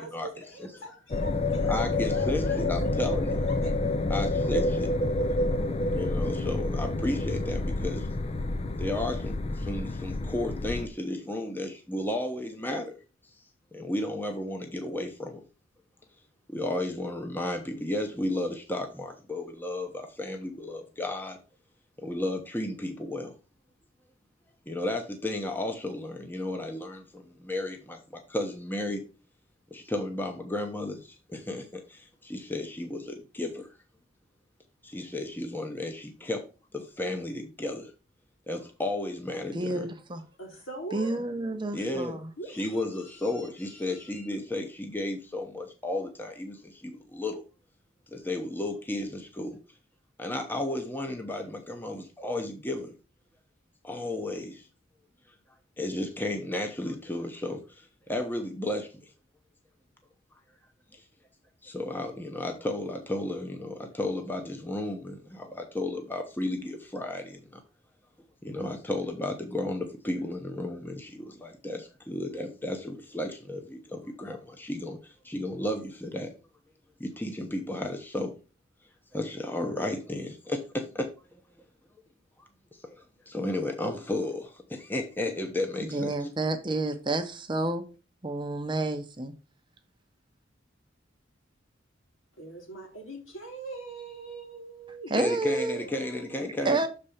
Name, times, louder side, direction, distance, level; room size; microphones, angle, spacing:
voice 1, 0.0-2.7 3.5-3.7 40.4-41.2 42.4-44.3 92.4-96.4, right 2 dB, 85° left, 3.0 m, -43 dB
sound 1, 1.1-10.9, left 2 dB, 30° left, 0.4 m, -28 dB
voice 2, 1.7-3.5 4.1-4.9 5.8-8.1 8.8-13.0 13.7-15.4 16.5-21.4 22.0-23.3 24.7-29.0 29.7-33.7 34.8-36.4 36.7-37.9 38.5-39.9 41.7-42.2 42.5-47.4 48.1-49.6 50.2-52.9 53.8-54.7 55.8-59.1 60.9-61.0 61.6-67.6 68.4-76.4 77.0-78.3 79.1-81.4 82.4-82.5 82.8-86.3 95.2-96.8, left 1 dB, 10° left, 0.8 m, -33 dB
voice 3, 39.5-40.2 40.9-42.2 85.8-87.8 88.2-89.3 95.1-95.8 96.6-96.9, right 2 dB, 25° right, 0.7 m, -29 dB
6.6 x 4.3 x 4.9 m
head